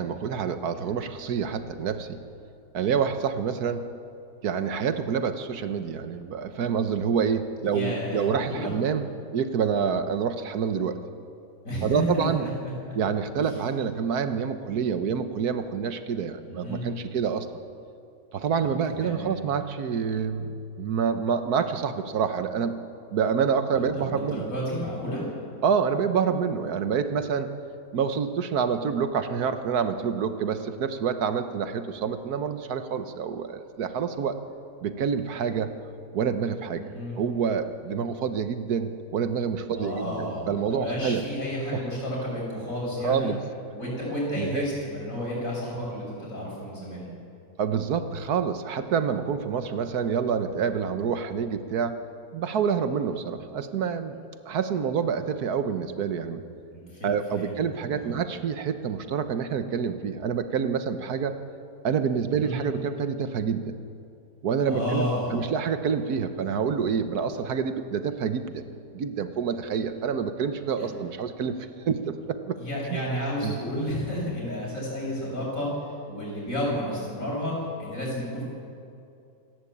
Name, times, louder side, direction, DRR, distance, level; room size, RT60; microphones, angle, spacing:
voice 1, 0.0-2.2 2.7-3.9 4.4-9.1 9.3-11.0 11.8-12.5 12.9-17.6 18.3-22.7 23.1-24.5 25.6-27.5 27.9-34.4 34.8-35.7 36.1-36.8 37.2-41.2 43.0-43.4 44.4-44.7 47.6-52.0 52.3-56.4 57.0-61.3 61.8-63.8 64.4-68.6 68.9-71.6 71.9-72.6 72.9-73.0 73.4-73.6, right 6 dB, 85° right, 9 dB, 1.5 m, -27 dB
voice 2, 7.7-8.7 11.6-12.9 13.4-13.5 16.5-16.8 18.6-19.3 23.7-25.3 36.7-37.2 39.7-43.3 43.7-47.1 56.7-57.6 57.9-58.1 62.2-62.6 64.6-65.4 70.8-70.9 72.6-75.7 76.1-78.4, equal, 60° left, -3 dB, 7.0 m, -31 dB
27.5 x 11.0 x 8.6 m, 2.6 s
omnidirectional pair, 1.6 m